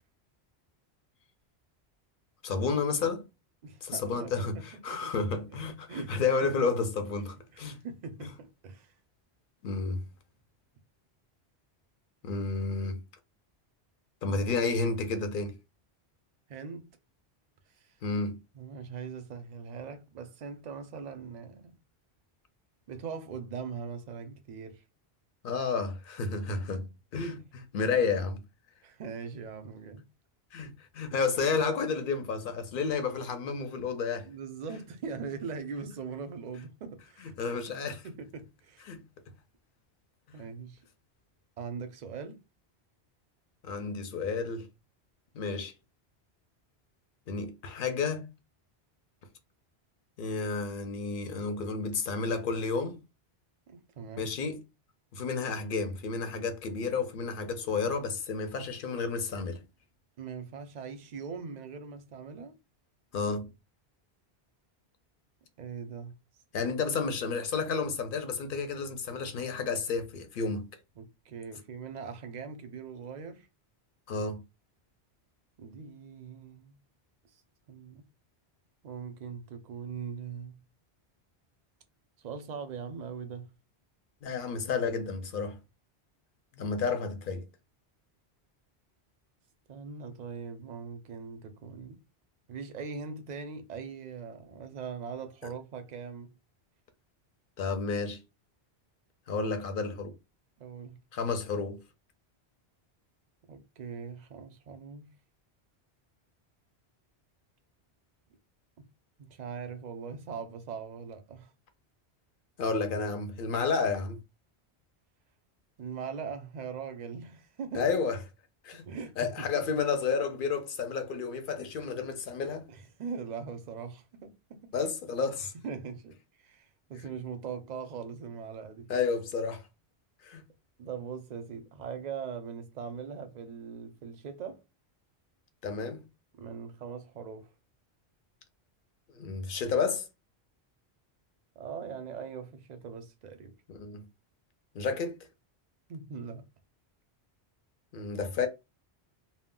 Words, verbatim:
صابونة مثلا. بس الصابونة هتعمل هتعمل ايه في الوقت الصابونة؟ مم. مم. طب ما تديني اي هنت كده تاني. هند. مم. انا مش عايز اسهلها لك، بس انت مثلا بتقف قدامها مثلا كتير. اه. مراية يا عم. ماشي يا عم كده. ايوه بس هي الحاجة الوحيدة اللي تنفع صح، اصل ايه اللي هيبقى في الحمام وفي الأوضة يعني. بالظبط. يعني ايه اللي هيجيب الصابونة في الأوضة؟ انا مش عارف. ماشي. عندك سؤال؟ عندي سؤال. ماشي. يعني حاجة، يعني انا ممكن اقول بتستعملها كل يوم. تمام. ماشي. وفي منها احجام، في منها حاجات كبيرة وفي منها حاجات صغيرة، بس ما ينفعش اشيل من غير ما تستعملها. ما ينفعش أعيش يوم من غير ما استعملها؟ اه. ايه ده، يعني انت استنى. مثلا مش مش هيحصل لك حاجه لو ما استعملتهاش، بس انت كده كده لازم تستعملها عشان هي حاجه اساسيه في, في يومك. اوكي، وفي منها أحجام كبير وصغير. اه. دي، استنى، ممكن تكون، سؤال صعب يا عم أوي ده. لا يا عم سهله جدا بصراحه، لما تعرف هتتفاجئ. استنى طيب، ممكن تكون، مفيش أي هنت تاني؟ أي مثلا عدد حروفها كام؟ طب ماشي، هقول لك عدد الحروف. أقول. خمس حروف. أوكي، خمس حروف. مش عارف والله، صعبة صعبة، لأ. هقول لك انا يا عم، المعلقه يا عم. المعلقة يا راجل؟ ايوه. حاجه في منها صغيره وكبيره وبتستعملها كل يوم، ينفع تعيش يوم من غير ما تستعملها؟ لا بصراحة. بس خلاص. ماشي. بس مش متوقعة خالص المعلقة دي. ايوه بصراحه. طب بص يا سيدي، حاجة بنستعملها في ال... في الشتاء، تمام. من خمس حروف. في الشتاء بس؟ اه يعني ايوه، في الشتاء بس تقريبا. مم. جاكيت. لا. مم، دفاية.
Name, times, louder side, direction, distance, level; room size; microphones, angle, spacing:
voice 1, 2.4-3.2 3.8-7.8 9.6-10.1 12.2-13.0 14.2-15.6 18.0-18.4 25.4-28.4 30.5-34.3 37.2-38.1 38.9-39.0 43.6-44.7 45.3-45.7 47.3-48.3 50.2-53.0 54.2-54.6 55.1-59.6 63.1-63.5 66.5-70.7 74.1-74.4 84.2-85.6 86.6-87.5 97.6-98.2 99.3-100.1 101.1-101.8 112.6-114.2 117.7-118.2 118.6-118.8 119.2-122.7 124.7-125.5 128.9-129.6 130.2-130.4 135.6-136.1 139.1-140.1 143.7-144.1 144.7-145.2 147.9-148.5, left 4 dB, 60° left, 0.7 m, -31 dB
voice 2, 3.6-5.1 5.5-6.1 7.5-8.9 14.2-14.5 16.5-16.9 17.7-17.9 18.5-21.8 22.9-24.8 28.8-30.1 34.3-37.3 38.0-38.9 40.3-40.8 41.6-42.4 53.7-54.3 60.2-62.6 65.6-66.1 66.6-66.7 71.0-73.5 75.6-76.8 77.7-78.0 78.8-80.6 82.2-83.5 89.7-92.0 92.5-96.3 100.6-101.0 103.5-105.1 108.8-108.9 109.2-111.5 115.8-117.9 118.8-119.8 122.7-124.7 125.6-128.9 130.8-134.6 136.4-137.5 141.6-143.5 145.9-146.4, right 6 dB, 55° right, 0.5 m, -41 dB
2.1 x 2.1 x 3.6 m
omnidirectional pair, 1.1 m